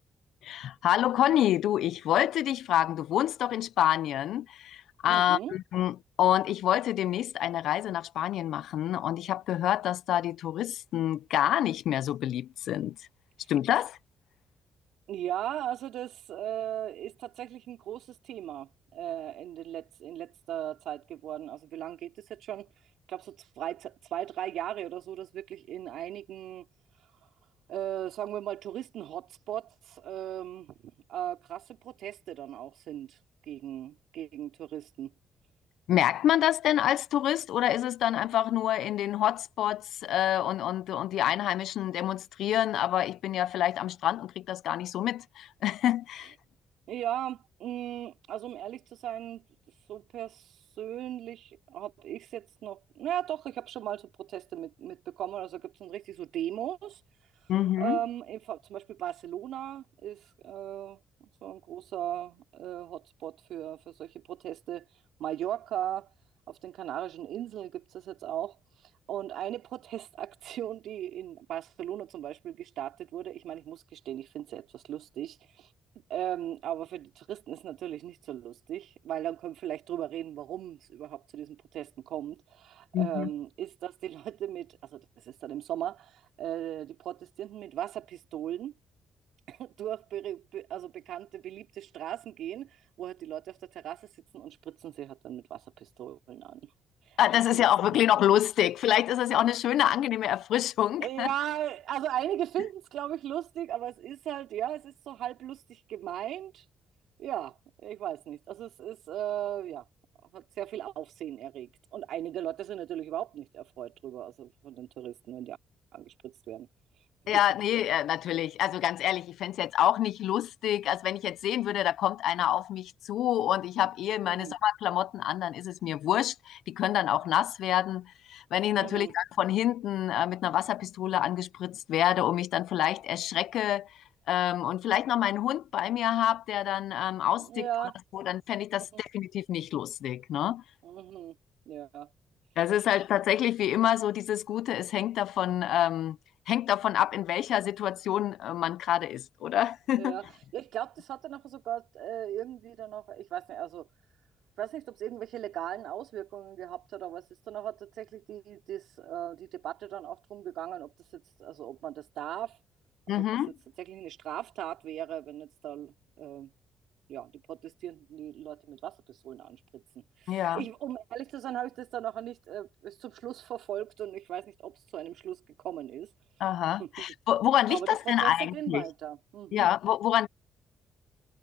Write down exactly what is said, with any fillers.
Hallo Conny, du, ich wollte dich fragen, du wohnst doch in Spanien, Mhm. ähm, und ich wollte demnächst eine Reise nach Spanien machen und ich habe gehört, dass da die Touristen gar nicht mehr so beliebt sind. Stimmt das? Ja, also das äh, ist tatsächlich ein großes Thema äh, in den Letz in letzter Zeit geworden. Also wie lange geht es jetzt schon? Ich glaube so zwei, zwei, drei Jahre oder so, dass wirklich in einigen, äh, sagen wir mal, Touristen-Hotspots ähm, äh, krasse Proteste dann auch sind gegen, gegen Touristen. Merkt man das denn als Tourist oder ist es dann einfach nur in den Hotspots, äh, und, und, und die Einheimischen demonstrieren, aber ich bin ja vielleicht am Strand und krieg das gar nicht so mit? Ja, mh, also um ehrlich zu sein, so persönlich habe ich es jetzt noch, naja doch, ich habe schon mal so Proteste mit, mitbekommen, also gibt es dann richtig so Demos. Mhm. Ähm, in, zum Beispiel Barcelona ist äh, so ein großer äh, Hotspot für, für solche Proteste. Mallorca, auf den Kanarischen Inseln gibt es das jetzt auch. Und eine Protestaktion, die in Barcelona zum Beispiel gestartet wurde, ich meine, ich muss gestehen, ich finde sie etwas lustig, ähm, aber für die Touristen ist es natürlich nicht so lustig, weil dann können wir vielleicht drüber reden, warum es überhaupt zu diesen Protesten kommt. Mhm. Ähm, ist, dass die Leute mit, also das ist dann im Sommer, äh, die Protestierenden mit Wasserpistolen durch be also bekannte, beliebte Straßen gehen, wo halt die Leute auf der Terrasse sitzen und spritzen sie halt dann mit Wasserpistolen an. Ah, das ist ja auch wirklich noch lustig. Vielleicht ist es ja auch eine schöne, angenehme Erfrischung. Ja, also einige finden es, glaube ich, lustig, aber es ist halt, ja, es ist so halb lustig gemeint. Ja, ich weiß nicht. Also es ist, äh, ja, hat sehr viel Aufsehen erregt. Und einige Leute sind natürlich überhaupt nicht erfreut drüber, also von den Touristen, wenn die angespritzt werden. Ja, nee, äh, natürlich. Also ganz ehrlich, ich fänd's jetzt auch nicht lustig. Also wenn ich jetzt sehen würde, da kommt einer auf mich zu und ich habe eh meine Mhm. Sommerklamotten an, dann ist es mir wurscht. Die können dann auch nass werden. Wenn ich natürlich Mhm. dann von hinten äh, mit einer Wasserpistole angespritzt werde und mich dann vielleicht erschrecke, ähm, und vielleicht noch meinen Hund bei mir habe, der dann ähm, austickt oder Ja. so, dann fände ich das Mhm. definitiv nicht lustig, ne? Mhm. Ja. Das ist halt tatsächlich wie immer so dieses Gute, es hängt davon, ähm, hängt davon ab, in welcher Situation äh, man gerade ist, oder? Ja, ja, ich glaube, das hat dann auch sogar äh, irgendwie dann auch, ich weiß nicht, also ich weiß nicht, ob es irgendwelche legalen Auswirkungen gehabt hat, aber es ist dann auch tatsächlich die, das, äh, die Debatte dann auch drum gegangen, ob das jetzt, also ob man das darf, also ob das Mhm. jetzt tatsächlich eine Straftat wäre, wenn jetzt da äh, ja, die Protestierenden die Leute mit Wasserpistolen anspritzen. Ja. Ich, um ehrlich zu sein, habe ich das dann auch nicht äh, bis zum Schluss verfolgt und ich weiß nicht, ob es zu einem Schluss gekommen ist. Aha. Wo- Woran liegt Aber die das denn Proteste gehen eigentlich? weiter. Mhm. Ja, wo- woran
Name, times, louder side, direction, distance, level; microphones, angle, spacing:
voice 1, 0.4-13.0 13.5-14.0 35.9-46.3 57.5-58.0 82.9-83.3 97.2-101.3 117.3-133.9 134.3-137.7 138.1-140.6 142.6-146.2 146.5-150.2 163.1-163.5 170.3-170.6 176.4-178.9 179.5-180.3, left 12 dB, 80° left, 0.7 m, -27 dB
voice 2, 5.0-5.6 15.1-22.7 23.1-26.7 27.7-33.2 33.5-35.1 46.9-49.5 49.9-50.5 50.8-57.0 57.8-64.9 65.2-66.1 66.5-68.6 69.1-75.7 76.1-88.7 89.5-96.7 97.1-97.2 97.5-97.7 101.0-106.6 107.2-109.8 110.2-115.6 115.9-116.7 117.2-117.4 124.2-124.6 128.8-129.1 137.4-138.0 138.7-139.0 140.8-141.4 141.7-142.1 150.0-150.3 150.5-153.9 154.6-162.6 163.2-163.3 163.8-166.5 167.1-176.1 176.8-177.1 177.7-179.7, right 11 dB, 80° right, 4.9 m, -38 dB
cardioid pair, 90°, 0 cm